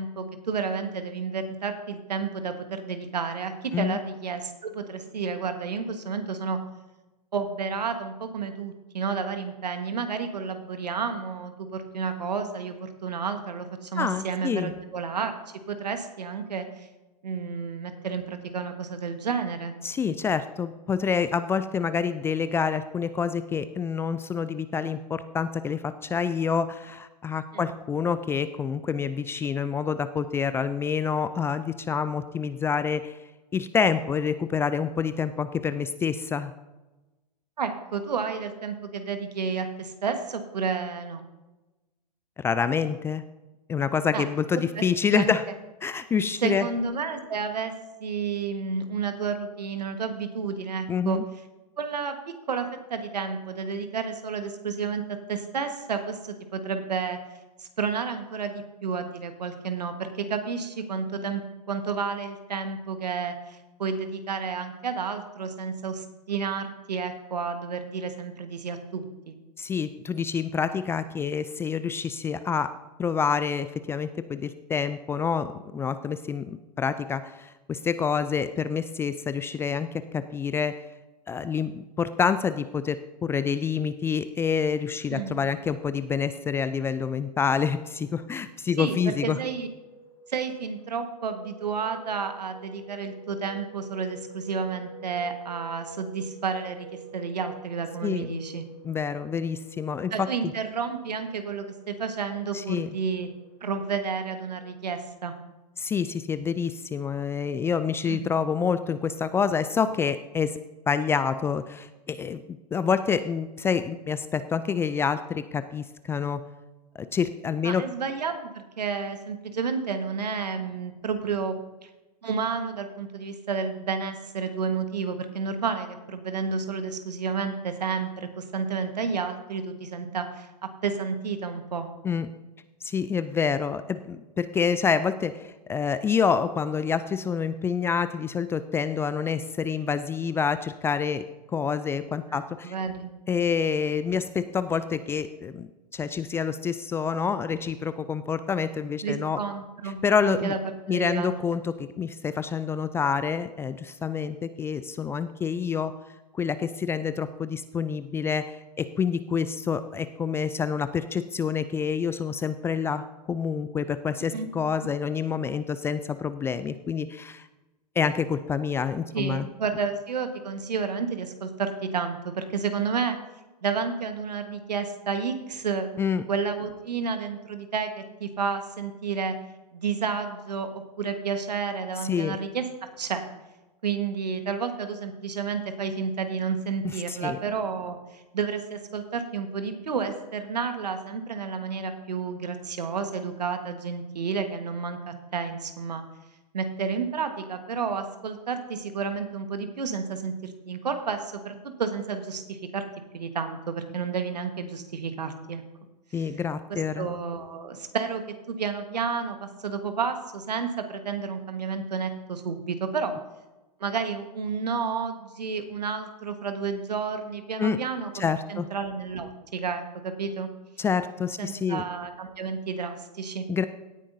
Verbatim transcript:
tempo che tu veramente devi inventarti il tempo da poter dedicare, a chi te l'ha Mh. richiesto potresti dire: "Guarda, io in questo momento sono oberata un po' come tutti, no, da vari impegni, magari collaboriamo, tu porti una cosa, io porto un'altra, lo facciamo Ah, assieme per sì. agevolarci." Potresti anche, mhmm, mettere in pratica una cosa del genere. Sì, certo, potrei a volte magari delegare alcune cose che non sono di vitale importanza che le faccia io a Mh. qualcuno che comunque mi è vicino, in modo da poter almeno, uhm, diciamo ottimizzare il tempo e recuperare un po' di tempo anche per me stessa. Ecco, tu hai del tempo che dedichi a te stessa oppure no? Raramente. È una cosa che è Eh, molto potresti difficile da anche riuscire. secondo me se avessi, mhmm, una tua routine, una tua abitudine, ecco, Mh-mh. quella piccola fetta di tempo da dedicare solo ed esclusivamente a te stessa, questo ti potrebbe spronare ancora di più a dire qualche no, perché capisci quanto tem quanto vale il tempo che puoi dedicare anche ad altro senza ostinarti, ecco, a dover dire sempre di sì a tutti. Sì, tu dici in pratica che se io riuscissi a trovare effettivamente poi del tempo, no, una volta messe in pratica queste cose, per me stessa riuscirei anche a capire, uhm, l'importanza di poter porre dei limiti e riuscire a Mh. trovare anche un po' di benessere a livello mentale, psico Sì, perché psicofisico. sei sei fin troppo abituata a dedicare il tuo tempo solo ed esclusivamente a soddisfare le richieste degli altri, da come mi Sì, dici. vero, verissimo. Cioè tu Infatti interrompi anche quello che stai facendo pur sì. di provvedere ad una richiesta. Sì, sì, sì, è verissimo. Ehm, io mi ci Mh. ritrovo molto in questa cosa e so che è sbagliato. E, ehm, a volte, mhmm, sai, mi aspetto anche che gli altri capiscano, uhm, cer Ma è almeno sbagliato perché semplicemente non è, mhmm, proprio umano dal punto di vista del benessere tuo emotivo, perché è normale che provvedendo solo ed esclusivamente sempre e costantemente agli altri tu ti senta appesantita un po'. mh, sì, è vero. E, mhmm, perché sai a volte, ehm, io quando gli altri sono impegnati di solito tendo a non essere invasiva, a cercare cose e quant'altro. Ecco, vedi? Ehm, mi aspetto a volte che, ehm, cioè ci sia lo stesso, no, reciproco comportamento, invece no. Riscontro Però lo anche da m parte mi degli rendo altri. conto che mi stai facendo notare, ehm, giustamente, che sono anche io quella che si rende troppo disponibile e quindi questo è come se hanno una percezione che io sono sempre là, comunque, per qualsiasi Mh. cosa, in ogni momento, senza problemi e quindi è anche colpa mia, Sì, insomma. guarda, s io ti consiglio veramente di ascoltarti tanto, perché secondo me davanti ad una richiesta X, Mh, quella vocina dentro di te che ti fa sentire disagio oppure piacere davanti a una sì, richiesta c'è. Quindi talvolta tu semplicemente fai finta di non sentirla, sì, però dovresti ascoltarti un po' di più, esternarla sempre nella maniera più graziosa, educata, gentile, che non manca a te, insomma mettere in pratica, però ascoltarti sicuramente un po' di più senza sentirti in colpa e soprattutto senza giustificarti più di tanto, perché non devi neanche giustificarti, ecco. sì, grazie ver Questo spero che tu piano piano, passo dopo passo, senza pretendere un cambiamento netto subito, però magari u un no oggi, un altro fra due giorni, piano mh, piano cominci a certo, entrare nell'ottica, ecco, capito? certo, sì, sì. Senza cambiamenti drastici. Gra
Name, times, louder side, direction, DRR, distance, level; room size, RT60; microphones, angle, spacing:
voice 1, 0.0-6.6 7.3-15.3 15.7-16.9 17.2-19.7 27.5-27.7 37.6-41.2 44.1-44.3 44.8-44.9 45.1-45.3 46.4-47.7 48.0-51.2 51.8-52.2 52.5-55.0 55.3-57.2 57.6-61.4 61.7-69.4 85.1-85.4 88.8-89.7 90.3-96.9 97.1-98.6 100.1-103.3 103.6-105.3 108.1-108.3 117.6-121.5 121.8-121.9 122.2-131.9 142.3-143.1 149.0-150.6 150.9-151.4 164.3-164.5 169.1-173.2 173.6-175.9 176.3-179.3 179.7-182.6 183.0-183.2 183.8-196.0 196.5-202.8 203.1-205.6 206.2-206.3 206.7-208.2 208.5-213.1 213.8-220.5 221.4-223.5, right 5 dB, 75° right, 7 dB, 1.4 m, -31 dB
voice 2, 14.0-14.7 19.8-33.2 33.5-36.5 42.4-43.2 43.7-45.4 45.8-46.7 50.9-51.2 69.6-72.7 73.0-80.8 81.3-89.4 98.0-98.4 98.8-100.3 102.5-102.9 105.8-110.6 110.9-116.4 117.0-117.8 132.0-132.3 132.8-141.2 141.5-142.7 143.3-149.4 150.0-150.5 150.9-155.9 156.3-167.5 168.0-169.5 176.0-176.2 182.0-182.4 186.8-187.4 206.1-207.1 217.6-217.8 218.1-218.7 220.8-221.8 223.5-223.6, left 6 dB, 10° left, 12 dB, 0.3 m, -27 dB
sound 1, 88.4-105.1, right 3 dB, 35° left, 3.9 m, -49 dB
17.5 x 9.7 x 2.7 m, 1.1 s
figure-of-eight pair, 110°, 21 cm